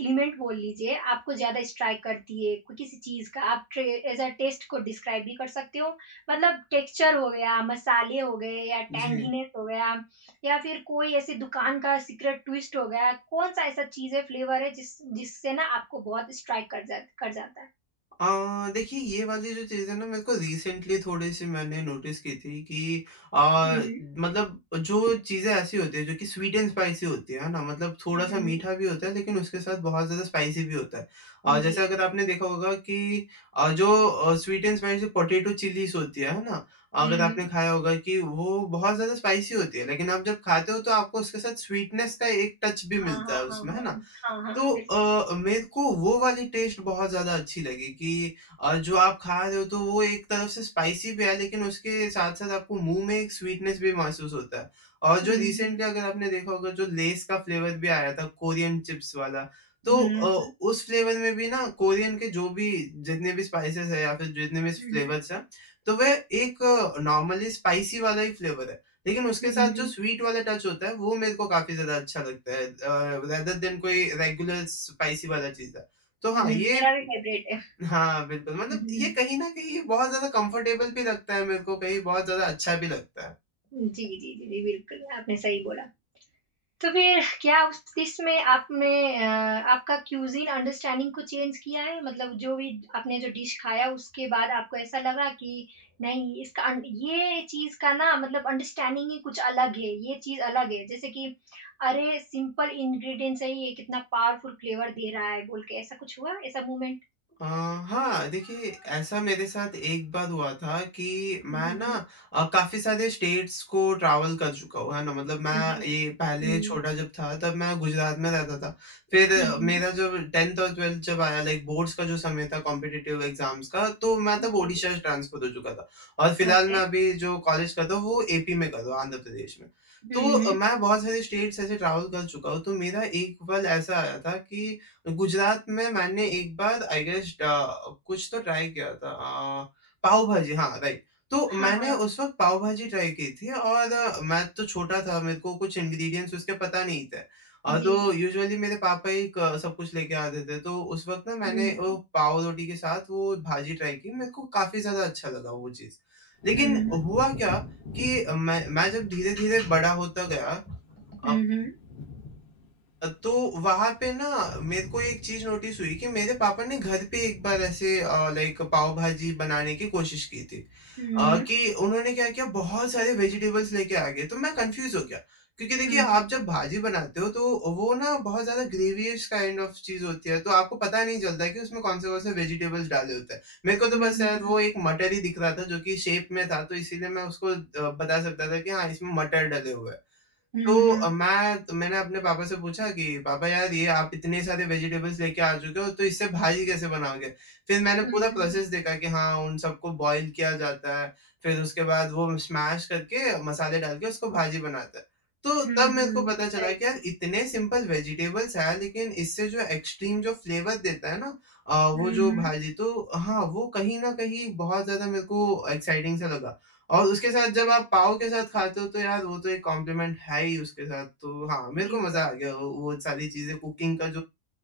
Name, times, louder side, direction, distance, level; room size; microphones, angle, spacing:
voice 1, 0.0-17.7 23.6-24.0 28.1-28.6 31.5-31.8 37.0-37.4 42.9-44.8 55.2-55.7 59.8-60.3 64.8-65.1 69.4-69.9 76.3-77.7 78.7-79.1 83.7-85.9 86.8-106.9 111.5-112.0 115.5-115.9 116.4-116.8 119.4-119.8 124.6-124.7 126.4-126.8 130.0-130.6 141.5-142.0 147.7-148.1 151.4-151.7 156.5-156.9 161.2-161.7 171.0-171.4 175.8-176.1 183.9-184.3 190.5-191.1 198.0-198.6 205.7-206.7 211.9-212.5 221.8-222.2, right 3 dB, 65° right, 0.5 m, -28 dB
voice 2, 8.9-9.3 18.2-36.6 36.9-44.2 44.5-54.6 55.0-59.4 59.8-68.7 69.0-75.8 76.2-76.8 77.8-83.3 107.4-129.5 130.1-139.6 140.0-141.0 141.3-147.2 147.6-155.9 156.4-157.6 157.9-160.6 161.2-161.3 163.0-175.2 175.6-189.9 190.6-201.1 201.4-204.8 205.4-211.3 211.7-216.5 216.9-224.2, right 1 dB, 10° left, 1.0 m, -27 dB
Wind / Thunder, 156.4-164.0 164.2-171.5 171.9-172.0, left 3 dB, 70° left, 0.5 m, -42 dB
2.6 x 2.4 x 2.3 m
omnidirectional pair, 1.6 m